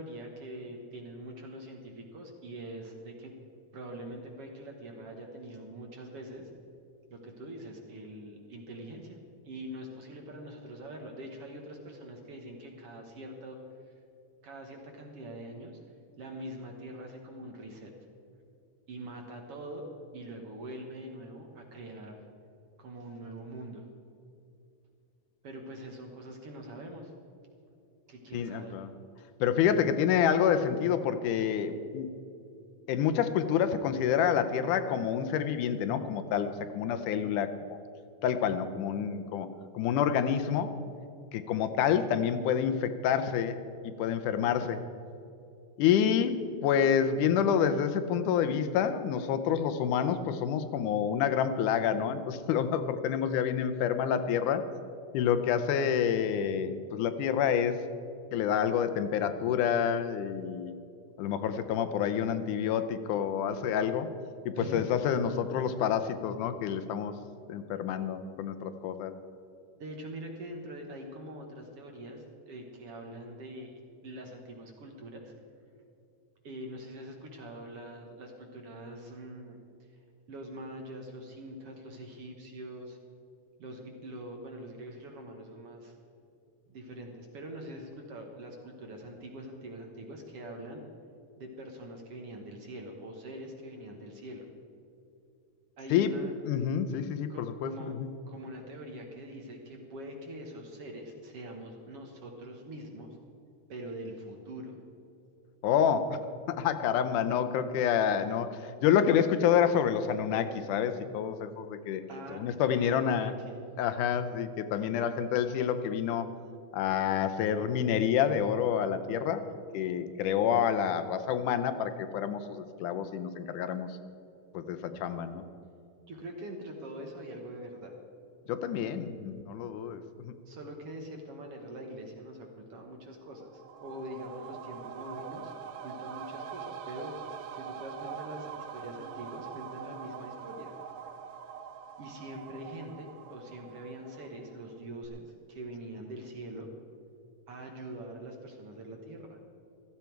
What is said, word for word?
teoría que tienen muchos los científicos y es de que probablemente puede que la Tierra haya tenido muchas veces lo que tú dices, el inteligencia, y no es posible para nosotros saberlo. De hecho, hay otras personas que dicen que cada cierto, cada cierta cantidad de años, la misma Tierra hace como un reset y mata todo y luego vuelve de nuevo a crear como un nuevo mundo. Pero pues son cosas que no sabemos, que quién Sí, no, sabe. pero, pero fíjate que tiene algo de sentido porque en muchas culturas se considera a la Tierra como un ser viviente, ¿no? Como tal, o sea, como una célula, como tal cual, ¿no? Como un, como, como un organismo que como tal también puede infectarse y puede enfermarse. Y pues viéndolo desde ese punto de vista, nosotros los humanos pues somos como una gran plaga, ¿no? Entonces a lo mejor tenemos ya bien enferma la Tierra y lo que hace pues la Tierra es que le da algo de temperatura y a lo mejor se toma por ahí un antibiótico o hace algo y pues se deshace de nosotros los parásitos, ¿no? Que le estamos enfermando con nuestras cosas. De hecho, mira que dentro de, hay como otras teorías eh, que hablan de las antiguas culturas. Eh, no sé si has escuchado las, las culturas, mm, los mayas, los incas, los egipcios, los, gri- lo- bueno, los griegos y los romanos son más diferentes, pero no sé si has escuchado las culturas antiguas, antiguas, antiguas que hablan de personas que venían del cielo o seres que venían del cielo. Hay Sí, una, ujú, sí, sí, sí, por co- supuesto. como, Ujú. como una teoría que dice que puede que esos seres seamos nosotros mismos, pero del futuro. Oh, ah, caramba, no, creo que ah, no. Yo lo que había escuchado era sobre los Anunnaki, ¿sabes? Y todos esos de que, Ah, según esto, los vinieron a, Anunnaki. ajá, sí, que también era gente del cielo que vino a hacer minería de oro a la tierra y que creó a la raza humana para que fuéramos sus esclavos y nos encargáramos, pues, de esa chamba, ¿no? Yo creo que entre todo eso hay algo de verdad, Yo también, no lo dudes. solo que de cierta manera la iglesia nos ha ocultado muchas cosas, o digamos los tiempos modernos ocultan muchas cosas, pero si tú te das cuenta, las historias antiguas cuentan la misma historia. Y siempre hay gente, o siempre habían seres, los dioses, que venían del cielo a ayudar a las personas de la tierra.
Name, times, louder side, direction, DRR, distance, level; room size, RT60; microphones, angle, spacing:
voice 1, 0.0-3.3 3.7-6.5 7.1-13.6 14.4-15.8 16.2-17.9 18.9-19.9 20.1-22.2 22.8-23.9 25.4-27.1 28.1-28.8 64.5-64.9 69.8-75.3 76.4-79.6 80.3-83.0 83.6-86.0 86.7-90.8 91.4-94.4 95.8-96.4 97.3-98.0 98.3-103.2 103.7-104.8 112.1-113.6 126.1-128.0 130.5-135.5 135.8-137.1 137.5-140.7 142.0-146.7 147.5-149.4, right 1 dB, 55° right, 2 dB, 1.7 m, -43 dB
voice 2, 28.3-28.9 29.4-32.1 32.9-37.8 38.2-39.5 39.7-40.7 41.3-44.8 45.8-54.6 55.1-57.8 58.3-60.8 61.2-64.1 64.5-67.2 67.5-69.1 95.9-96.1 96.4-98.1 105.6-112.0 112.3-113.3 113.8-116.3 116.7-124.0 124.5-125.4 128.5-130.3, left 8 dB, 75° left, 10 dB, 2.1 m, -28 dB
sound 1, 133.3-144.7 145.0-145.1, right 8 dB, 75° right, 2.2 m, -44 dB
15.5 x 14.5 x 4.6 m, 2.6 s
omnidirectional pair, 3.9 m